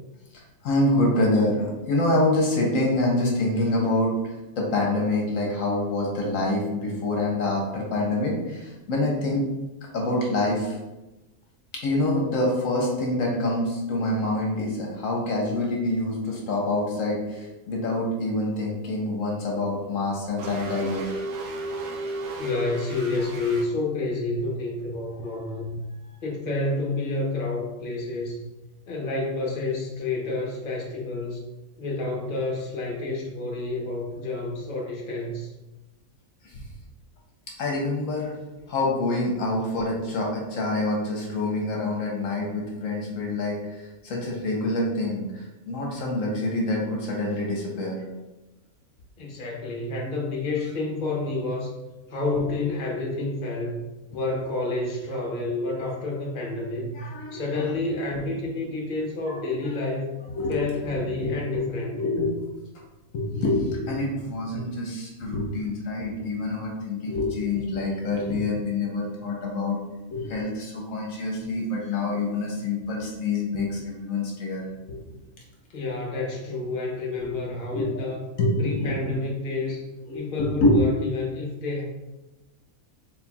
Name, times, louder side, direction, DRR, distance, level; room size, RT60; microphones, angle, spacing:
voice 1, 0.6-4.1 4.6-9.4 9.9-10.8 11.8-21.1 37.6-38.4 38.7-43.6 44.0-48.0 56.9-57.7 59.3-59.7 60.4-61.6 61.9-62.3 63.1-69.8 70.1-74.6 74.9-75.0 77.2-77.3 77.7-77.8 78.4-79.1 80.1-80.8, left 2 dB, 70° left, -1 dB, 1.1 m, -26 dB
sound 1, 20.4-23.6, right 2 dB, 85° right, 1.1 m, -34 dB
voice 2, 22.4-25.8 26.2-28.4 28.9-31.4 31.8-35.5 38.6-38.7 49.2-51.7 52.1-53.8 54.1-60.1 60.5-62.0 75.7-78.2 78.6-79.8 80.1-81.8, left 3 dB, 40° left, -2 dB, 0.9 m, -29 dB
4.3 x 4.0 x 2.3 m, 1.0 s
omnidirectional pair, 1.5 m